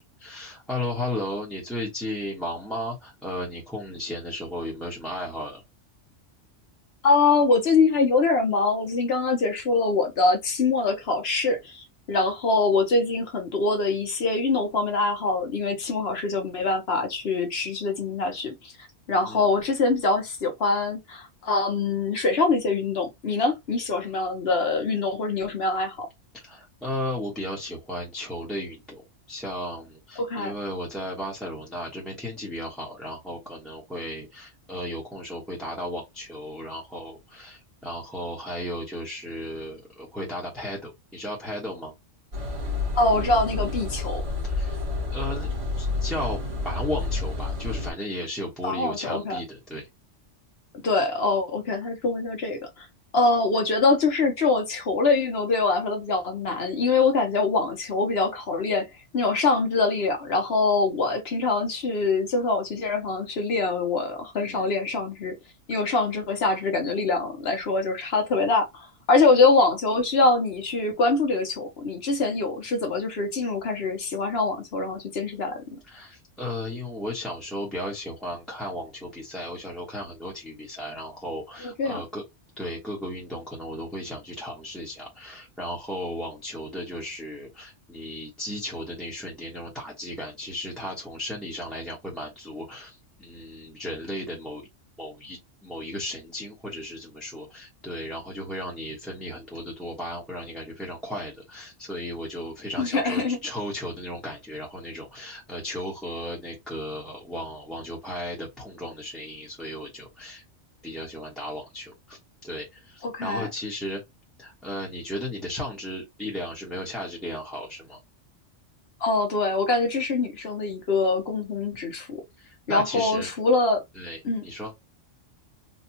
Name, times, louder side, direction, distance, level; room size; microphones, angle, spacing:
voice 1, 0.2-5.6 19.2-19.4 26.3-41.9 44.4-44.8 45.1-45.5 45.8-49.9 64.3-64.7 75.9-82.2 82.6-94.7 95.0-110.4 110.8-114.0 114.4-118.0 122.4-123.3 123.9-124.7, left 1 dB, ahead, 1.1 m, -35 dB
voice 2, 7.0-18.7 19.1-26.1 30.2-30.5 42.9-44.2 48.6-49.4 50.8-52.9 53.1-58.9 59.1-65.3 65.7-75.8 81.6-82.0 102.8-103.4 113.0-113.5 119.0-122.2 122.7-123.8 124.2-124.4, left 3 dB, 60° left, 1.1 m, -24 dB
sound 1, 42.3-47.9, left 3 dB, 60° right, 1.8 m, -29 dB
4.2 x 2.3 x 2.8 m
omnidirectional pair, 1.3 m